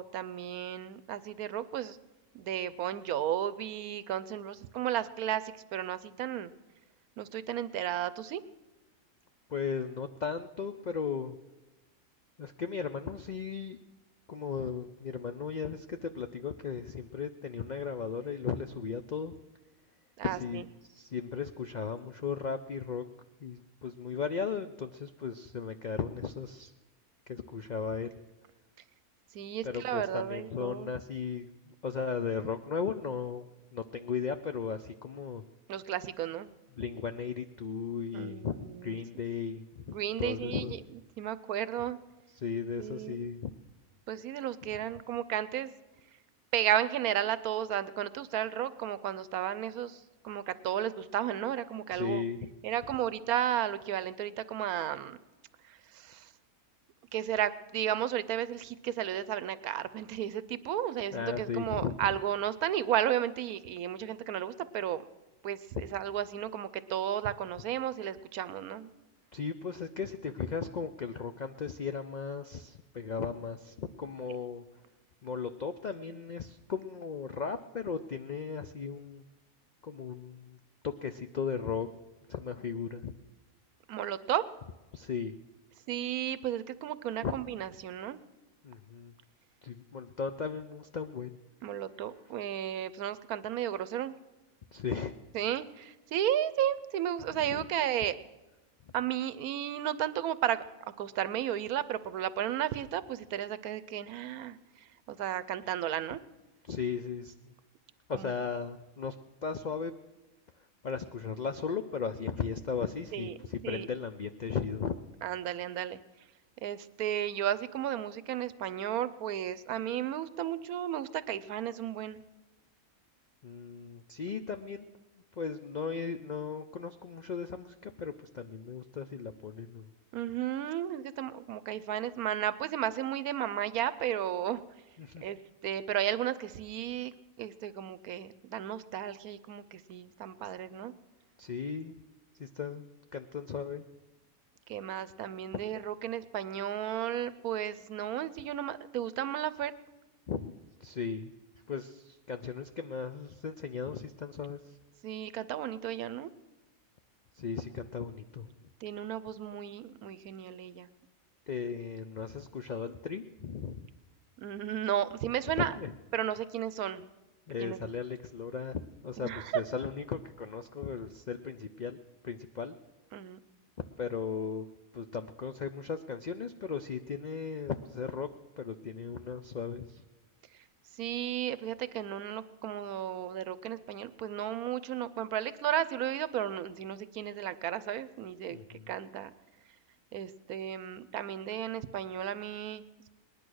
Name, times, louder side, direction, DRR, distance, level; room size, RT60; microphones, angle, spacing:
voice 1, 0.0-2.0 2.3-6.5 7.2-8.4 20.2-20.6 29.3-30.9 35.7-36.5 38.1-39.0 39.9-40.8 41.2-42.0 42.8-43.2 44.1-45.7 46.5-52.2 52.6-55.2 55.7-56.3 57.1-65.0 65.4-68.9 83.9-84.4 85.9-88.2 91.6-94.2 95.3-98.2 98.9-100.6 101.0-106.2 108.1-108.4 113.1-113.3 113.6-113.9 115.2-116.0 116.6-122.2 130.1-134.6 135.2-137.1 137.4-140.9 144.7-149.7 155.0-156.3 158.8-160.9 164.4-165.7 166.1-167.1 167.6-167.9 169.2-169.6 173.1-173.4 181.0-188.6 188.9-189.3 190.1-192.8, right 11 dB, 85° right, 15 dB, 1.2 m, -33 dB
voice 2, 9.5-11.4 12.4-13.8 14.3-19.4 20.2-23.0 23.4-26.7 27.3-28.2 29.6-33.4 33.7-35.4 36.8-40.7 42.4-43.5 51.9-52.4 61.1-61.9 69.3-74.6 75.2-79.3 79.8-80.6 80.8-81.9 82.3-83.1 84.9-85.3 87.2-87.3 88.6-89.1 89.6-91.4 94.7-95.1 97.3-97.7 106.7-107.3 108.1-109.2 109.4-109.9 110.8-115.0 123.4-124.9 125.4-129.9 135.0-135.3 140.4-140.5 141.4-142.0 142.4-142.8 143.1-143.8 150.3-150.5 150.8-151.3 151.7-154.8 157.4-158.5 161.5-163.9 165.6-165.9 167.5-172.8 174.0-174.7 174.9-178.3 178.6-180.0 188.5-188.9, left 6 dB, 75° left, 8 dB, 0.4 m, -36 dB
19.5 x 10.5 x 6.3 m, 1.1 s
omnidirectional pair, 1.5 m